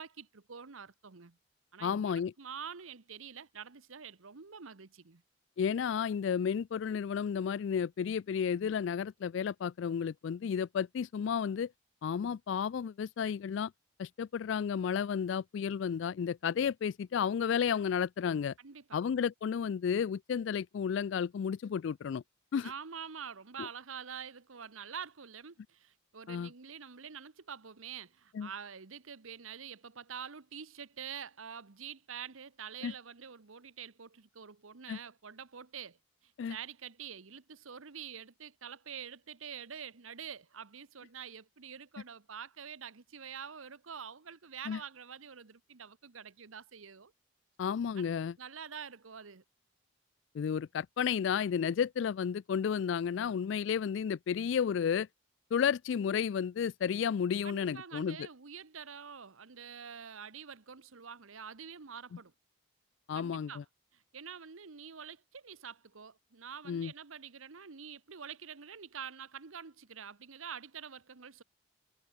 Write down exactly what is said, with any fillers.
ஆக்கிட்டு இருக்கோம்னு அர்த்தங்க. ஆனா இது ஆமா. எ நடக்குமான்னு எனக்கு தெரியல. நடந்துச்சுன்னா எனக்கு ரொம்ப மகிழ்ச்சிங்க. ஏன்னா, இந்த மென்பொருள் நிறுவனம் இந்த மாரி ந பெரிய பெரிய இதுல நகரத்துல வேல பார்க்குறவங்களுக்கு வந்து இத பத்தி சும்மா வந்து, ஆமா பாவம் விவசாயிகள்லாம் கஷ்டப்படுறாங்க. மழை வந்தா, புயல் வந்தா, இந்த கதைய பேசிட்டு அவங்க வேலைய அவங்க நடத்துறாங்க. கண்டிப்பா. அவங்கள கொண்டு வந்து உச்சந்தலைக்கும், உள்ளங்காலுக்கும் முடிச்சு போட்டு விட்டுறணும். ஆமாமா. ரொம்ப அழகா தான் இருக்கும். நல்லாருக்கும்ல. ஒரு ஆ. நீங்களே நம்மளே நெனச்சு பார்ப்போமே! அ இதுக்கு இப்ப என்னது எப்ப பார்த்தாலும் டீ ஷர்ட்டு, அ ஜீன் பேண்ட், தலையில வந்து ஒரு போனி டெயில் போட்டுருக்க ஒரு பொண்ண கொண்ட போட்டு, சாரி கட்டி, இழுத்து சொருவி எடுத்து கலப்பைய எடுத்துட்டு எடு, நடு அப்டின்னு சொன்னா எப்படி இருக்கும்? நம்ம பார்க்கவே நகைச்சுவையாவும் இருக்கும். அவங்களுக்கும் வேல வாங்குற மாதிரி ஒரு திருப்தி நமக்கும் கிடைக்கும் தான் செய்யும். ஆமாங்க. நல் நல்லா தான் இருக்கும் அது. இது ஒரு கற்பனை தான். இது நிஜத்துல வந்து கொண்டு வந்தாங்கன்னா, உண்மையிலே வந்து இந்த பெரிய ஒரு சுழற்சி முறை வந்து சரியா முடியும்னு எனக்கு கண்டிப்பாங்க. அந்த தோணுது. உயர்தரம், அந்த அடிவர்க்கம்ன்னு சொல்லுவாங்க இல்லையா? அதுவே மாறப்படும். கண்டிப்பா. ஆமாங்க. ஏன்னா வந்து நீ உழைச்சு நீ சாப்பிட்டுக்கோ. நான் வந்து ம். என்ன பண்ணிக்கிறேன்னா, நீ எப்படி உழைக்கிறேங்கிறத நீ க நான் கண்காணிச்சுக்கிறேன் அப்படிங்கிறத அடித்தர வர்க்கங்கள்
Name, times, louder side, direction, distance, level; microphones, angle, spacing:
voice 1, 0.0-1.4 1.7-5.2 18.6-19.0 22.6-36.0 36.2-47.1 48.0-48.1 48.4-49.4 57.4-62.3 63.1-63.6 63.9-71.4, right 7 dB, 90° right, 1.1 m, -46 dB
voice 2, 1.8-2.3 5.6-11.7 12.0-13.7 14.0-18.5 18.9-22.2 22.5-22.7 23.6-23.7 26.3-26.5 28.3-28.5 32.8-32.9 34.9-35.0 36.4-36.6 44.7-44.8 47.6-48.4 50.3-55.1 55.5-58.3 63.1-63.6 66.7-66.9, left 7 dB, 70° left, 0.3 m, -32 dB
head